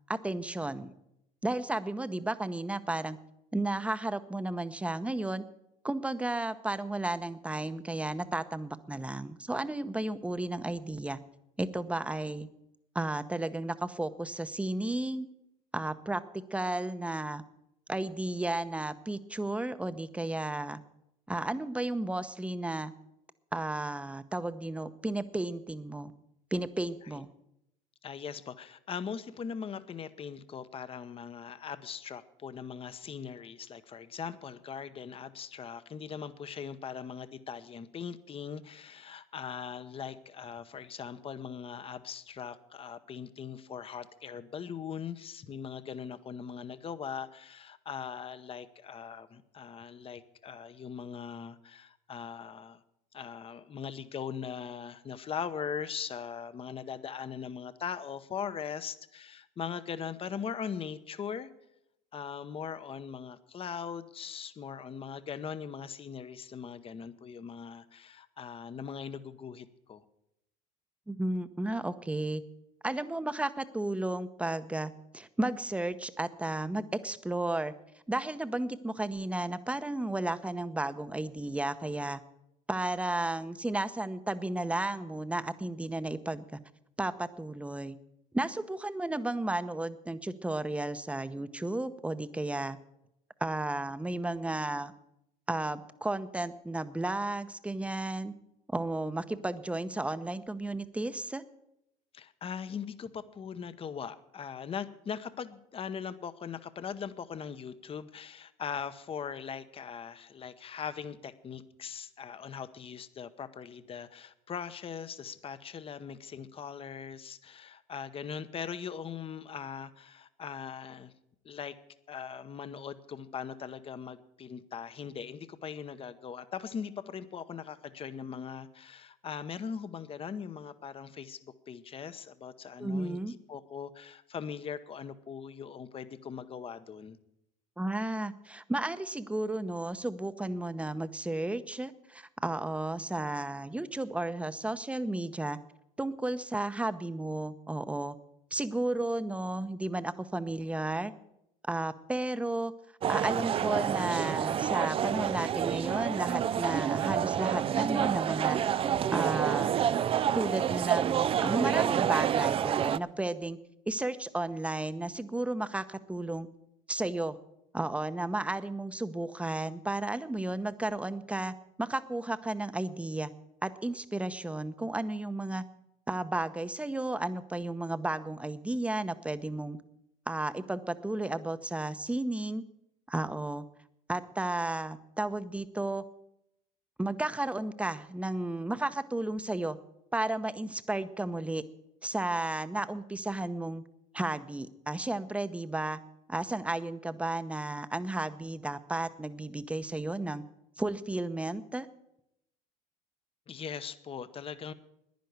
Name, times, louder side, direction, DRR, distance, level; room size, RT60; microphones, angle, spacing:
voice 1, 0.1-0.9 1.4-3.2 3.5-5.4 5.8-11.2 11.6-12.5 12.9-15.3 15.7-17.4 17.9-20.8 21.3-22.9 23.5-26.1 26.5-27.3 71.1-72.4 72.8-77.7 78.1-82.2 82.7-86.6 87.0-88.0 88.3-92.8 93.4-94.9 95.5-98.3 98.7-101.4 132.8-133.3 137.8-145.6 146.0-148.2 148.5-151.1 151.7-152.7 153.1-158.6 159.1-159.8 160.3-163.6 163.9-166.5 166.9-167.4 167.7-173.3 173.6-175.6 176.1-179.8 180.3-182.6 183.1-183.6 184.1-186.0 187.0-189.8 190.1-191.6 192.0-193.8 194.1-196.0 196.3-200.4 200.8-201.9, right 2 dB, 5° right, 12 dB, 0.8 m, -33 dB
voice 2, 28.0-52.8 53.1-61.5 62.1-70.0 102.1-121.1 121.4-121.8 122.1-137.2 203.5-204.7, left 7 dB, 30° left, 13 dB, 0.9 m, -40 dB
sound 1, 153.0-163.0, right 9 dB, 30° right, 0.4 m, -28 dB
10.5 x 10.5 x 8.0 m, 0.82 s
supercardioid pair, 95°, 18 cm